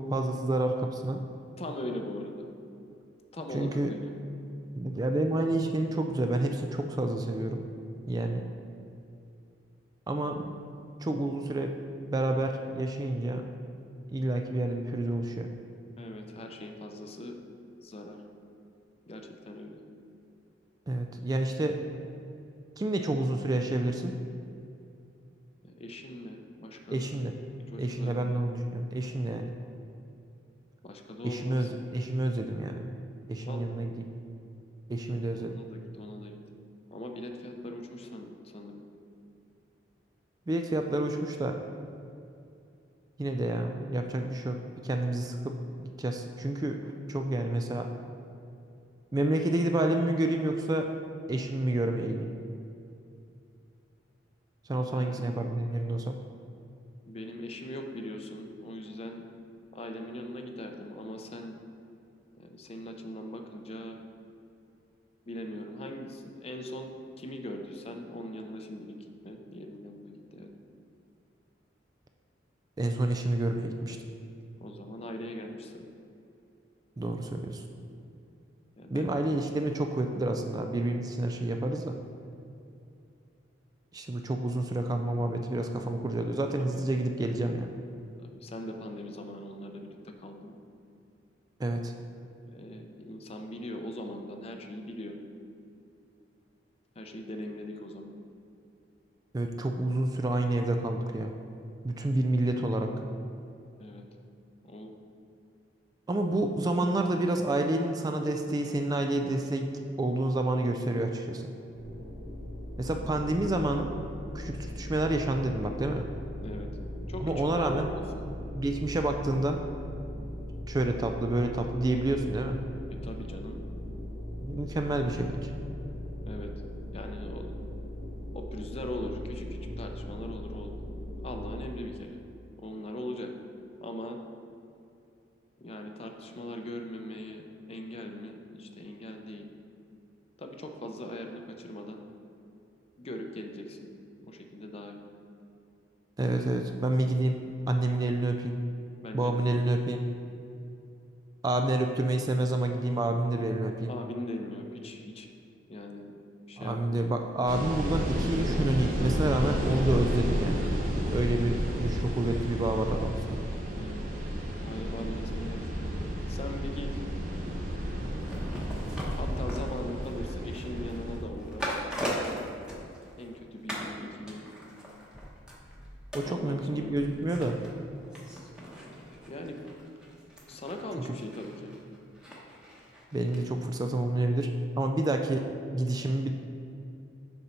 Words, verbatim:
fazlası zarar kapısına. Tam öyle bu arada. Tam Çünkü öyle. Ya benim aile ilişkilerim çok güzel. Ben hepsini çok fazla seviyorum. Yani ama çok uzun süre beraber yaşayınca illaki bir yerde bir pürüz oluşuyor. Evet, her şeyin fazlası zarar. Gerçekten öyle. Evet, yani işte kimle çok uzun süre yaşayabilirsin? Eşinle, başka. Eşinle. Çocuklar. Eşinle, ben de onu düşünüyorum. Eşinle yani. Başka da eşimi, öz, eşimi özledim yani. Eşimin Al. yanına gideyim. Eşimi de özledim. Ona da git, ona da git. Ama bilet fiyatları uçmuş sanırım. Bilet fiyatları uçmuş da yine de ya yapacak bir şey yok. Kendimizi sıkıp gideceğiz. Çünkü çok yani mesela memlekete gidip ailemi mi göreyim yoksa eşimi mi görmeyeyim? Sen olsan hangisini yapardın benim yerimde olsam? Benim eşim yok biliyorsun. O yüzden ailemin yanına giderdim. Ama sen yani senin açından bakınca bilemiyorum. Hangisi? En son kimi gördüysen onun yanına şimdilik gitme. Diğerinin yanına git yani. En son eşimi görmeye gitmiştim. O zaman aileye gelmişsin. Doğru söylüyorsun. Yani benim aile ilişkilerim çok kuvvetlidir aslında. Birbirimiz için her şeyi yaparız da. İşte bu çok uzun süre kalma muhabbeti biraz kafamı kurcalıyor. Zaten hızlıca gidip geleceğim yani. Sen de pandemi zamanı onlarla birlikte kaldın. Evet. Ee, insan biliyor o zamandan her şeyi biliyor. Her şeyi deneyimledik o zaman. Evet, çok uzun süre aynı evde kaldık ya. Bütün bir millet olarak. Evet. O... Ama bu zamanlarda biraz ailenin sana desteği, senin aileye destek olduğun zamanı gösteriyor açıkçası. Mesela pandemi zamanı küçük sürtüşmeler yaşandı dedim bak değil mi? Evet. Çok Ama ona rağmen geçmişe baktığında şöyle tatlı, böyle tatlı diyebiliyorsun değil mi? E tabii canım. Mükemmel bir şeylik. Evet. Yani o, o pürüzler olur, küçük küçük tartışmalar olur. O Allah'ın emri bir kere. Onlar olacak. Ama yani tartışmalar görmemeye engel mi? İşte engel değil. Tabii çok fazla ayarını kaçırmadan görüp geleceksin. O şekilde daha iyi. Evet evet. Ben bir gideyim. Annemin elini öpeyim. Ben babamın de. elini öpeyim. Abimin elini öptürmeyi sevmez ama gideyim abimin de elini öpeyim. Abinin de elini öp. Hiç hiç. Yani bir şey abim de bak abim buradan iki üç gün önce gitmesine rağmen onu da özledim yani. Öyle bir güçlü kuvvetli bir bağ var aramızda. Sen bir git. Hatta zamanın kalırsa eşinin yanına da uğra. En kötü bir yere götürüyor. O çok mümkün gibi gözükmüyor da. Yani sana kalmış bir şey tabii ki. Benim de çok fırsatım olmayabilir. Ama bir dahaki gidişimi bir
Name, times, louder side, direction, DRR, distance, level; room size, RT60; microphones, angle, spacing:
voice 1, 0.1-1.2 3.5-3.9 4.8-7.6 8.1-8.4 10.1-10.5 11.0-11.7 12.1-13.4 14.1-15.5 20.9-21.8 22.8-24.1 26.9-27.3 27.8-29.5 31.2-32.9 33.3-34.0 34.9-35.6 40.5-41.6 43.2-44.6 44.8-45.5 45.8-47.9 49.1-50.9 51.3-52.3 54.7-56.2 72.8-74.0 77.0-77.6 78.9-81.9 83.9-87.7 91.6-91.9 99.3-101.3 101.8-102.9 106.1-109.7 110.0-111.4 112.8-113.9 114.3-116.0 117.2-117.9 118.6-119.6 120.7-122.6 124.4-125.5 146.2-147.4 147.7-148.6 149.1-150.0 151.4-153.9 156.6-160.6 161.1-163.2 176.1-177.6 183.1-184.5 184.8-185.4 185.7-186.3, right 1 dB, 20° right, 5 dB, 0.3 m, -29 dB
voice 2, 1.6-2.4 3.3-4.1 16.0-17.4 17.8-18.2 19.1-19.8 25.6-27.0 27.7-28.4 30.8-31.7 33.4-33.8 35.1-36.4 36.9-38.8 54.9-55.5 57.1-59.3 59.7-61.6 62.3-64.0 65.3-69.0 69.2-70.5 74.6-75.9 78.8-79.1 86.5-86.8 88.2-90.5 92.5-95.2 97.0-98.1 102.0-102.2 103.8-104.0 104.6-104.9 116.4-116.7 117.1-118.2 122.9-123.6 126.3-126.5 126.9-127.5 128.3-130.7 131.2-132.2 132.6-133.3 133.8-134.2 135.6-139.5 140.4-142.0 143.0-143.8 144.2-145.0 149.0-149.5 153.9-155.3 155.7-156.1 156.5-157.0 163.7-164.0 164.6-167.0 169.2-171.7 173.2-174.5 176.2-177.0 179.3-179.7 180.5-181.7, left 1 dB, 35° left, 4 dB, 0.6 m, -40 dB
sound 1, 111.7-131.6, left 1 dB, 80° left, 1.6 m, -39 dB
sound 2, 157.5-171.2, equal, 50° right, 1.0 m, -32 dB
sound 3, 168.2-173.4 173.7-174.0 174.3-183.4 183.7-183.8, equal, 5° right, 1.0 m, -40 dB
6.9 x 5.3 x 4.3 m, 2.7 s
head